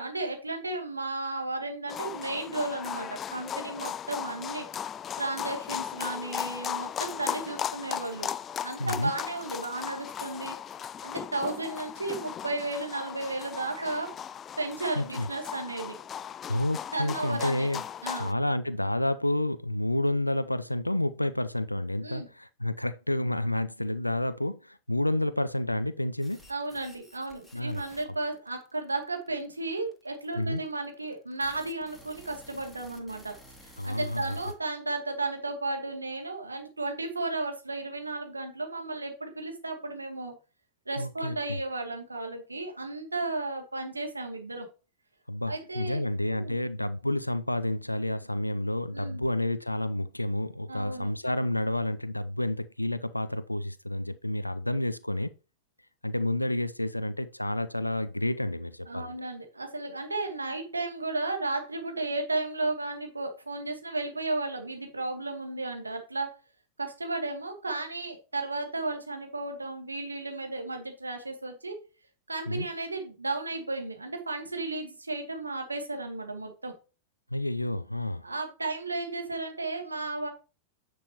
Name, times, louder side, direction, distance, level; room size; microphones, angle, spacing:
voice 1, 0.0-4.7 5.2-8.3 8.6-10.6 11.0-14.1 14.6-16.0 16.9-17.7 18.0-18.3 22.0-22.3 26.5-33.4 33.6-40.3 40.9-44.7 45.5-46.0 46.3-46.6 48.9-49.2 50.7-51.1 58.9-66.4 66.8-71.8 72.3-76.7 78.2-80.3, right 2 dB, 80° right, 2.4 m, -34 dB
sound 1, 1.9-18.3, left 9 dB, 25° left, 0.3 m, -37 dB
voice 2, 8.8-9.1 15.0-15.3 16.5-17.8 18.2-26.4 27.5-27.8 30.4-30.6 33.8-34.4 41.0-41.6 45.3-55.3 56.0-59.1 72.5-72.7 77.3-78.3, left 1 dB, 85° left, 0.5 m, -30 dB
sound 2, 26.2-34.5, equal, 5° left, 2.7 m, -53 dB
9.9 x 6.8 x 2.9 m
figure-of-eight pair, 90°, 0 cm